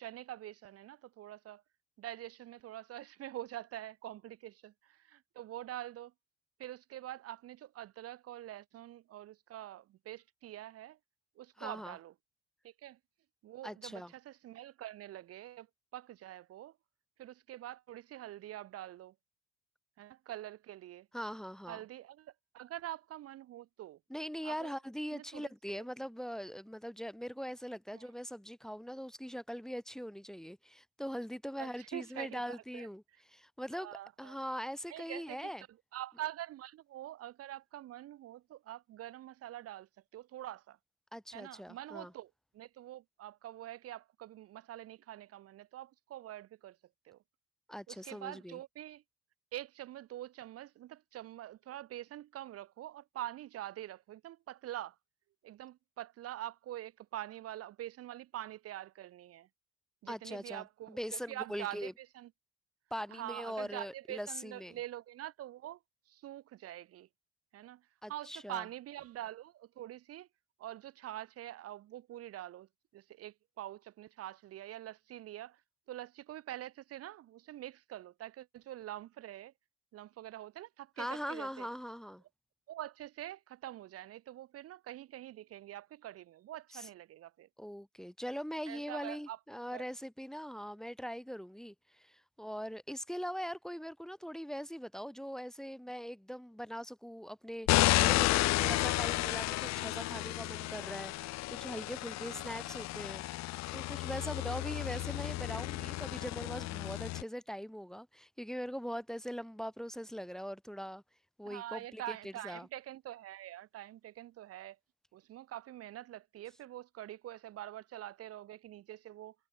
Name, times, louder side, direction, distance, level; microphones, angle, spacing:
voice 1, 0.0-1.6 2.0-6.1 6.6-11.0 11.4-12.1 12.6-13.0 13.4-15.7 15.9-16.7 17.2-19.1 20.0-21.1 21.7-24.0 24.4-24.7 25.1-25.5 25.7-25.8 27.9-28.1 31.6-32.9 33.8-34.4 34.9-35.4 35.9-40.8 41.3-46.8 47.0-47.2 47.9-49.0 49.5-55.0 55.4-59.5 60.0-62.3 63.1-65.8 66.1-67.1 67.5-67.8 68.1-70.3 70.6-72.7 72.9-75.6 75.9-79.5 79.9-81.7 82.7-87.5 88.7-89.4 89.7-89.8 111.4-114.8 115.1-119.3, right 13 dB, 45° right, 1.0 m, -45 dB
voice 2, 11.6-12.0 13.6-14.1 21.1-21.8 24.1-35.6 41.1-42.1 47.7-48.6 60.1-61.9 62.9-64.8 68.0-68.6 81.0-82.2 86.7-86.9 87.6-103.2 103.7-111.0 111.4-112.7, equal, ahead, 0.8 m, -42 dB
sound 1, 97.7-107.2, left 18 dB, 55° left, 0.9 m, -32 dB
supercardioid pair, 90°, 32 cm